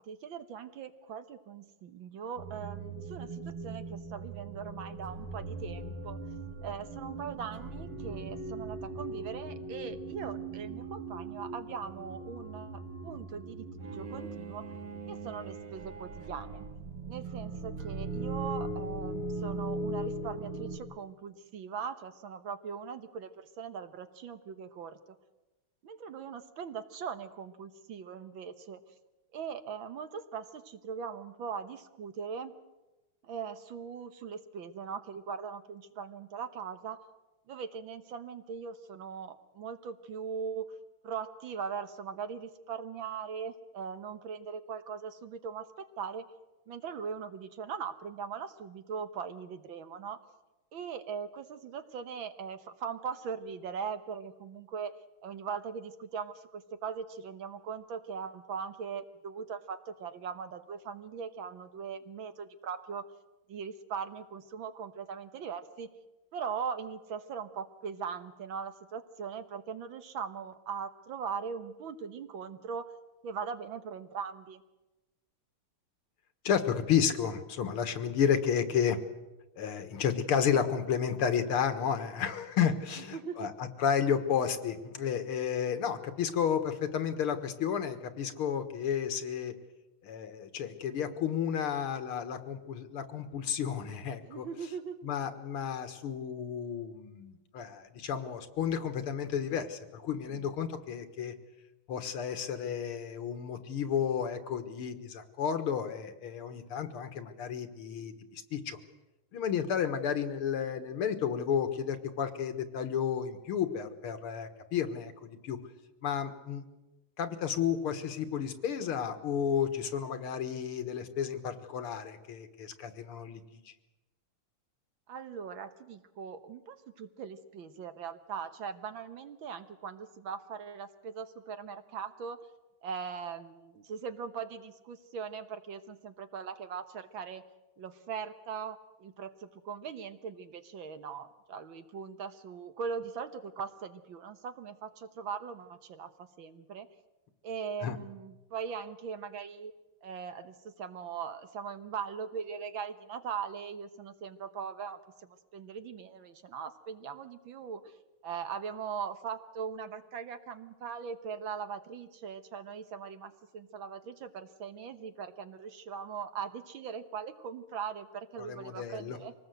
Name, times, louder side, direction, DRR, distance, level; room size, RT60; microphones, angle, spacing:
voice 1, 0.1-6.2 6.6-14.7 15.1-16.7 17.1-25.0 25.8-28.8 29.3-32.5 33.2-37.0 37.5-40.7 41.0-46.2 46.7-50.2 50.7-54.9 55.2-63.1 63.5-65.9 66.3-72.9 73.2-74.6 83.1-83.5 94.3-95.1 100.3-100.5 125.1-132.4 132.8-137.4 137.8-146.9 147.4-149.7 150.0-158.0 158.2-169.3, right 6 dB, 65° right, 10 dB, 1.8 m, -40 dB
sound 1, 2.4-20.8, right 2 dB, 80° right, 4.0 m, -40 dB
Bowed string instrument, 13.8-17.0, right 6 dB, 50° right, 1.2 m, -44 dB
voice 2, 76.4-79.0 79.6-89.5 90.0-94.5 95.0-101.3 101.9-108.8 109.3-115.1 115.4-115.6 116.0-116.6 117.2-123.4 123.7-123.8 147.8-148.0 168.4-169.2, left 8 dB, 75° left, 9 dB, 2.3 m, -32 dB
25.0 x 19.0 x 7.9 m, 1.1 s
omnidirectional pair, 2.4 m